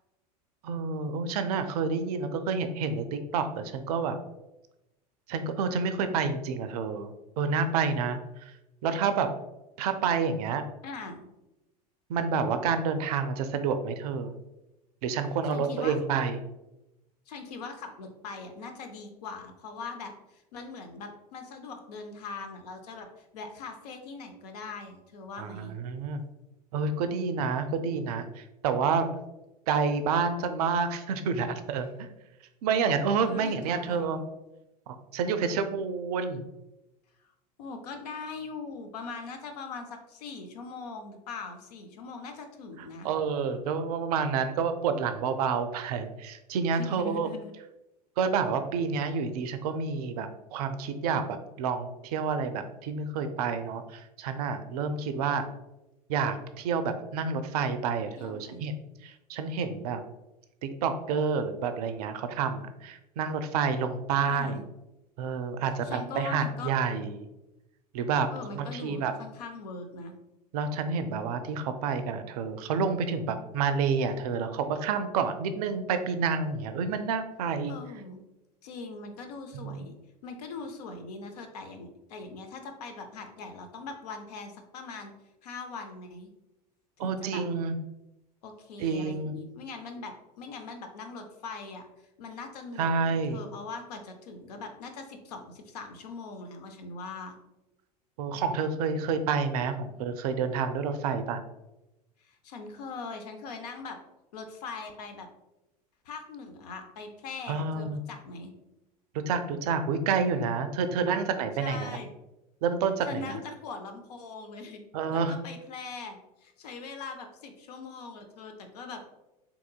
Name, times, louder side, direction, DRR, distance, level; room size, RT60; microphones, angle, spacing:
voice 1, 0.6-4.1 5.3-8.5 8.8-9.3 9.8-10.6 12.1-14.3 15.0-16.4 25.4-26.2 26.7-29.1 29.7-32.1 32.6-34.2 34.9-36.4 43.0-47.3 48.2-55.5 56.1-58.7 59.0-60.0 60.6-64.6 65.2-67.3 67.9-68.3 68.5-69.1 70.5-77.7 79.5-79.8 87.0-87.8 88.8-89.3 92.8-93.4 98.2-101.4 107.5-108.0 109.3-112.0 112.6-113.4 114.9-115.4, right 5 dB, 65° right, 9 dB, 0.4 m, -29 dB
voice 2, 10.8-11.2 15.5-16.0 17.3-25.7 33.2-34.2 37.2-37.3 37.6-43.1 46.7-47.5 58.2-58.7 64.2-64.6 65.8-66.7 68.3-70.1 77.7-78.2 78.6-79.9 80.2-85.1 85.4-86.3 87.0-87.4 88.4-91.9 92.2-97.3 102.2-104.0 104.3-105.3 106.0-108.5 111.6-112.1 113.0-114.8 115.1-119.0, left 4 dB, 70° left, 5 dB, 0.6 m, -41 dB
3.7 x 2.9 x 2.2 m, 0.97 s
hypercardioid pair, 80°, 21 cm